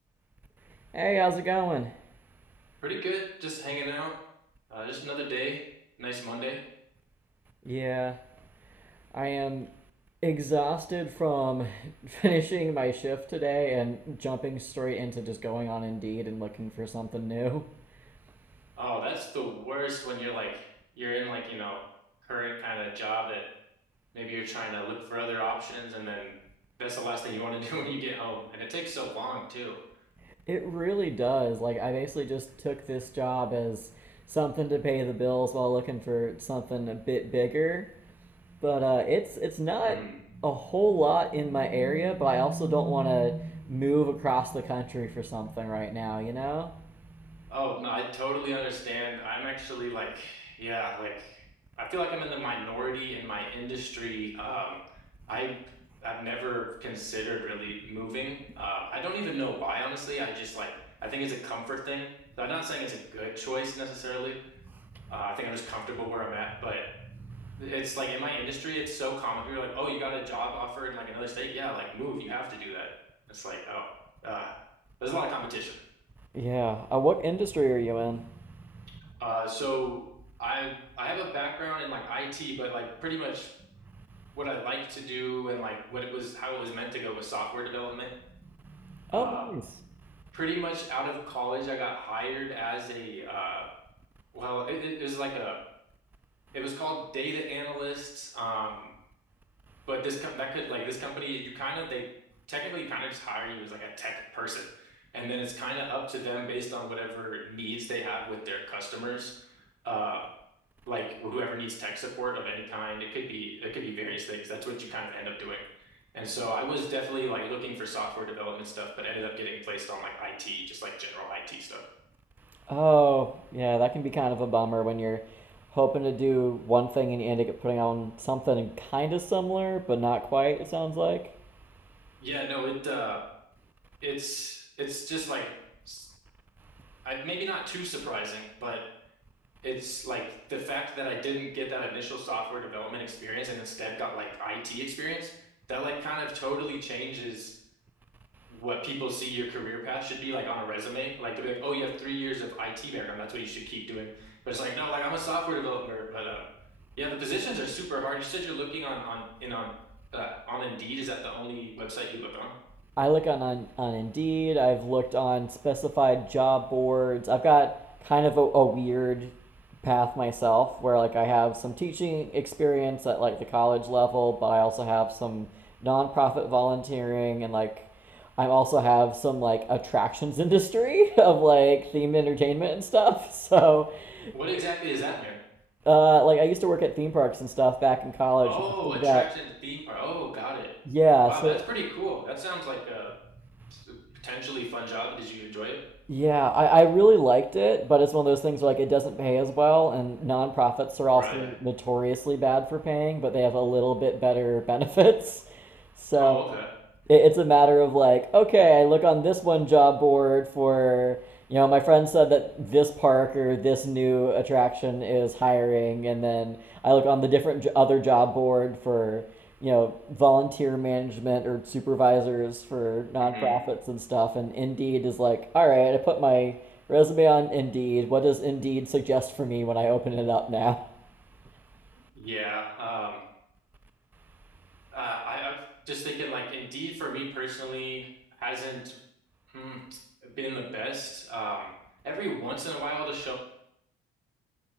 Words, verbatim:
Hey, how's it going? Pretty good. Just hanging out. Uh, just another day. Nice Monday. Yeah, I am exhausted from finishing my shift today and jumping straight into just going on Indeed and looking for something new. Oh, that's the worst when you're like you're in like, you know, current kind of job that maybe you're trying to look for other options and then that's the last thing you want to do when you get home. And it takes so long too. It really does. Like, I basically just took this job as something to pay the bills while looking for something a bit bigger. But uh, it's it's not Mm. a whole lot in my area, but I also don't want to move across the country for something right now, you know? Oh, no, I totally understand. I'm actually like, yeah, like I feel like I'm in the minority in my industry. Um, I I've never considered really moving. Uh, I don't even know why, honestly. I just like I think it's a comfort thing. So I'm not saying it's a good choice necessarily. Uh, I think I'm just comfortable where I'm at, but it's like in my industry, it's so common. People are like, "Oh, you got a job offer in like another state? Yeah, like move. You have to do that." It's like, oh, uh, there's a lot of competition. Yeah. Uh, what industry are you in? Uh, so I I have a background in like I T, but like pretty much what I like to do and like what it was how it was meant to go was software development. Oh, Um, nice. Pretty much out of college, I got hired as a uh, well, it, it was like a it was called data analyst. Um, but this com- that could like this company, you kind of they technically kind of just hire you as like a tech person, and then it's kind of up to them based on whatever needs they have with their customers. Uh, like whoever needs tech support of any kind, it could be it could be various things. That's what you kind of end up doing. And so I was definitely like looking for software development stuff, but ended up getting placed on like I T, just like general I T stuff. Oh, yeah, that can be kind of a bummer when you're hoping to do one thing and you end up putting on something kind of similar, but not quite, it sounds like. Yeah, no, it uh, it's it's just like I, maybe not too surprising, but it's like the fact that I didn't get that initial software development experience and instead got like I T experience, that like kind of totally changes what people see your career path should be like on a resume. Like they'll be like, oh, you have three years of I T background, that's what you should keep doing. But it's like, no, like I'm a software developer, but uh, yeah, the positions are super hard. You said you're looking on on in on uh, on Indeed. Is that the only website you look on? I look on, on, on Indeed, I've looked on specified job boards. I've got kind of a, a weird path myself where like I have some teaching experience at like the college level, but I also have some nonprofit volunteering and like I also have some like attractions industry of like themed entertainment and stuff. So What exactly is that, man? uh like I used to work at theme parks and stuff back in college. Oh, That attraction theme park. Oh, got it. yeah, Wow, that's so pretty cool. That sounds like a potentially fun job. Did you enjoy it? Yeah, I, I really liked it, but it's one of those things where like it doesn't pay as well, and nonprofits are also Right. notoriously bad for paying, but they have a little bit better benefits. So Oh, okay. it, it's a matter of like, okay, I look on this one job board for, you know, my friend said that this park or this new attraction is hiring, and then I look on the different j- other job board for, you know, volunteer management or supervisors for hmm nonprofits and stuff, and Indeed is like, all right, I put my resume on Indeed. What does Indeed suggest for me when I open it up now? Yeah. Um, uh, I, I'm just thinking like Indeed for me personally hasn't hmm, been the best. Um, every once in a while to show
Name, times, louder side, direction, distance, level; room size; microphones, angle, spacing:
voice 1, 0.9-1.9 7.7-8.2 9.1-9.7 10.2-17.6 30.5-33.8 34.3-37.9 38.6-40.0 40.4-46.7 76.3-78.2 89.1-89.6 122.7-125.2 125.7-131.2 163.0-167.7 168.0-169.3 169.8-175.5 175.8-177.7 178.1-184.3 185.9-188.5 189.0-189.2 190.9-191.6 196.1-205.7 206.0-206.4 207.1-211.2 211.5-219.2 219.6-226.5 226.9-230.9, right 3 dB, 10° right, 0.4 m, -24 dB
voice 2, 2.8-4.1 4.7-5.6 6.0-6.6 18.8-20.7 21.0-21.8 22.3-23.4 24.1-26.3 26.8-29.8 39.8-40.1 47.5-51.4 51.8-54.8 55.3-55.6 56.0-60.7 61.0-62.1 62.4-64.4 65.1-66.9 67.6-72.9 73.3-73.9 74.2-74.5 75.0-75.8 79.2-80.0 80.4-83.5 84.3-88.1 89.1-89.5 90.3-93.7 94.3-95.6 96.5-98.9 99.9-102.0 102.5-109.5 109.8-110.3 110.9-115.6 115.9-121.8 132.2-133.2 134.0-135.5 135.9-136.1 137.0-138.8 139.6-140.2 140.5-147.5 148.5-156.5 157.0-159.7 160.1-162.5 184.3-185.4 188.4-190.7 191.3-193.1 193.7-193.9 194.2-195.8 201.1-201.5 206.2-206.7 223.1-223.6 232.2-233.2 234.9-235.6 235.9-238.1 238.4-239.0 239.5-241.7 242.0-243.3, right 2 dB, 90° right, 2.9 m, -34 dB
7.5 x 6.9 x 5.6 m
cardioid pair, 110°, 17 cm